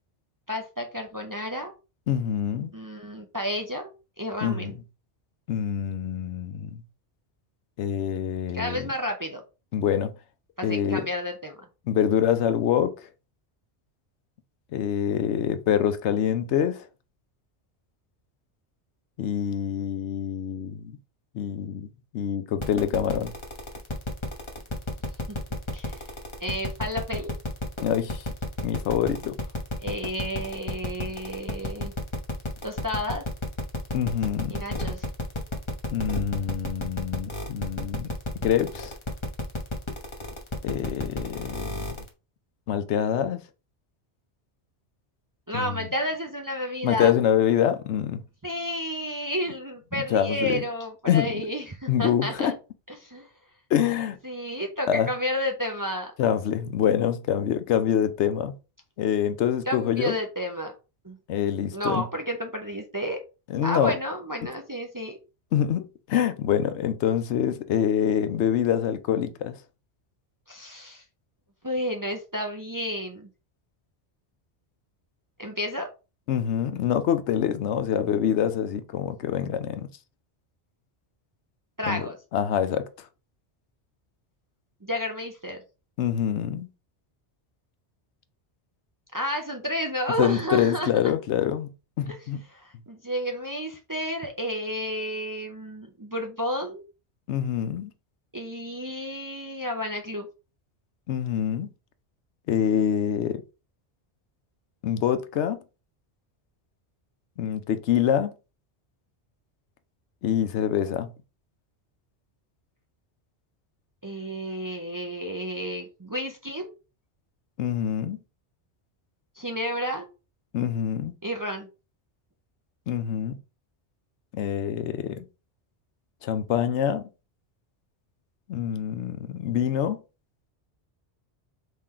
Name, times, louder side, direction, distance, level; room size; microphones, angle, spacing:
voice 1, 0.5-1.7 2.7-3.9 4.2-4.8 8.5-9.4 10.6-11.6 25.3-25.4 25.7-26.0 26.4-27.3 29.8-31.9 32.6-33.2 34.5-35.1 45.5-47.1 48.4-52.5 52.9-53.3 54.2-56.1 59.7-60.7 61.0-61.2 61.7-63.2 63.6-65.2 70.5-71.0 71.6-73.3 75.4-75.9 81.8-82.2 84.8-85.6 89.1-90.9 92.1-92.2 92.5-96.8 98.3-100.3 114.0-116.7 119.4-120.1 121.2-121.7, equal, 25° right, 0.5 m, -31 dB
voice 2, 2.1-2.7 4.4-4.7 5.5-6.8 7.8-8.9 9.7-10.1 10.6-11.1 11.9-12.9 14.7-16.9 19.2-21.0 21.3-21.9 22.1-23.3 27.8-28.3 28.6-29.3 33.9-34.6 35.9-38.1 38.4-38.9 40.6-41.9 42.7-43.4 45.5-45.8 46.8-48.2 49.9-50.6 51.1-51.4 51.9-52.5 53.7-54.2 54.9-55.1 56.2-58.5 59.0-60.2 61.3-62.0 63.5-63.9 65.5-69.5 76.3-79.9 81.9-82.0 82.3-82.8 86.0-86.7 90.2-91.7 92.0-92.4 97.3-97.9 101.1-101.7 102.5-103.4 104.8-105.6 107.4-108.3 110.2-111.1 117.6-118.2 120.5-121.1 122.9-123.4 124.3-125.3 126.2-127.0 128.5-130.0, left 9 dB, 85° left, 0.9 m, -25 dB
sound 1, 22.6-42.1, left 1 dB, 30° left, 1.0 m, -31 dB
3.7 x 3.3 x 4.2 m
omnidirectional pair, 1.1 m